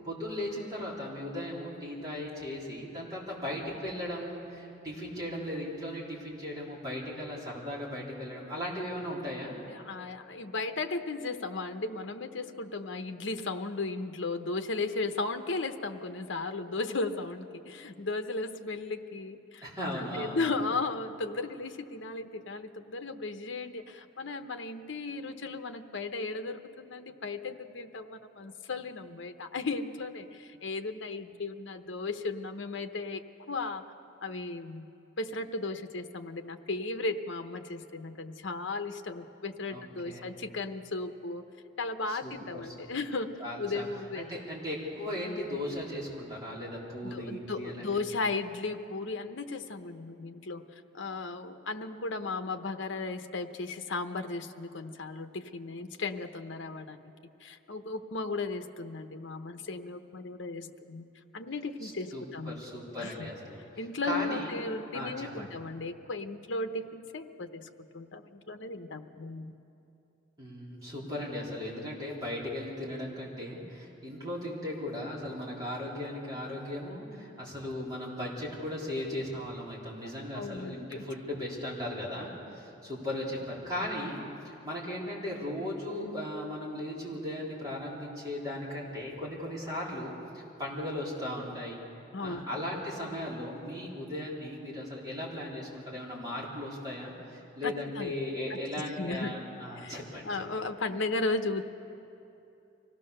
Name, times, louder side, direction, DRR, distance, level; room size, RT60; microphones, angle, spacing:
voice 1, 0.0-9.6 19.6-20.5 39.7-40.3 42.1-42.3 42.6-42.7 43.4-43.8 44.2-48.0 61.8-63.6 64.0-64.6 64.9-65.5 70.4-91.8 92.2-100.3, left 1 dB, 20° right, -6 dB, 3.9 m, -37 dB
voice 2, 9.7-19.6 19.9-33.2 33.5-33.8 34.2-34.9 35.2-41.4 41.8-43.3 43.6-44.2 47.0-50.6 50.9-57.1 57.4-61.1 61.3-62.6 63.0-63.3 63.8-69.5 80.3-81.0 92.1-92.4 97.6-98.1 98.5-98.6 99.0-99.4 99.8-100.0 100.2-101.6, left 3 dB, 75° left, 7 dB, 0.9 m, -35 dB
24.5 x 17.0 x 6.7 m, 2.8 s
head